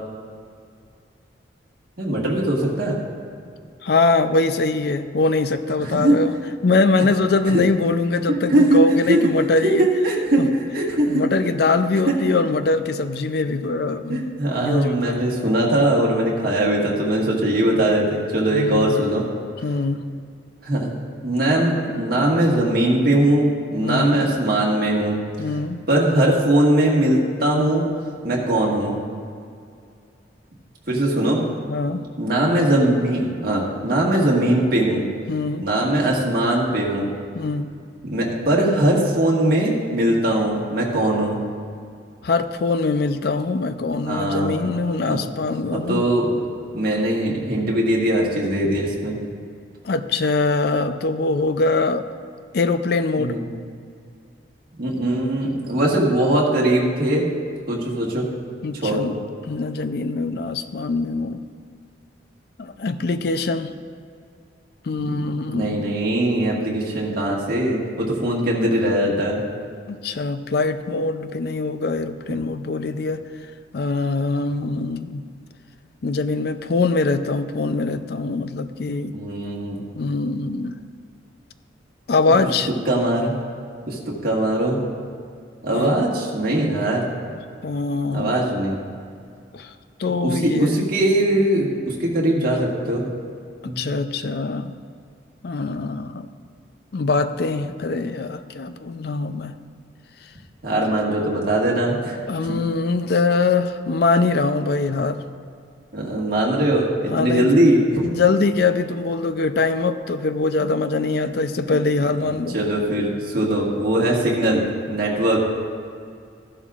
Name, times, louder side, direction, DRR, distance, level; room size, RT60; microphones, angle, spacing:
voice 1, 2.0-3.0 5.8-6.2 7.5-7.6 8.3-8.8 9.1-9.2 9.6-11.4 12.1-12.2 14.1-19.3 20.6-20.9 21.2-25.2 25.5-25.6 25.9-27.9 28.2-29.0 30.9-31.4 32.2-35.0 35.6-37.1 38.0-41.4 44.1-44.6 45.1-45.2 45.7-46.4 46.7-49.2 53.2-53.4 54.8-57.3 57.7-58.3 58.8-59.0 65.0-69.4 79.1-79.8 82.9-83.3 83.9-84.8 85.6-87.1 88.1-88.8 90.2-93.0 93.6-93.8 100.6-102.5 105.9-108.1 111.7-111.8 112.2-115.4, right 1 dB, 50° right, -3 dB, 1.7 m, -20 dB
voice 2, 3.8-6.3 6.6-9.9 10.4-10.5 11.1-14.3 14.6-15.2 18.5-19.0 19.6-20.0 23.8-24.3 25.4-25.8 31.7-32.1 35.3-35.7 37.4-37.7 42.2-46.1 49.8-52.1 52.5-53.4 58.6-61.4 62.6-63.7 64.8-65.9 69.9-73.2 73.7-75.2 76.0-79.1 80.0-80.8 82.1-82.7 85.7-86.0 87.6-88.3 89.5-89.7 90.0-90.8 93.6-94.7 95.4-96.3 96.9-99.5 102.3-105.2 107.1-107.6 108.1-112.6, left 3 dB, 55° left, 11 dB, 0.4 m, -22 dB
13.5 x 11.0 x 2.5 m, 2.2 s
head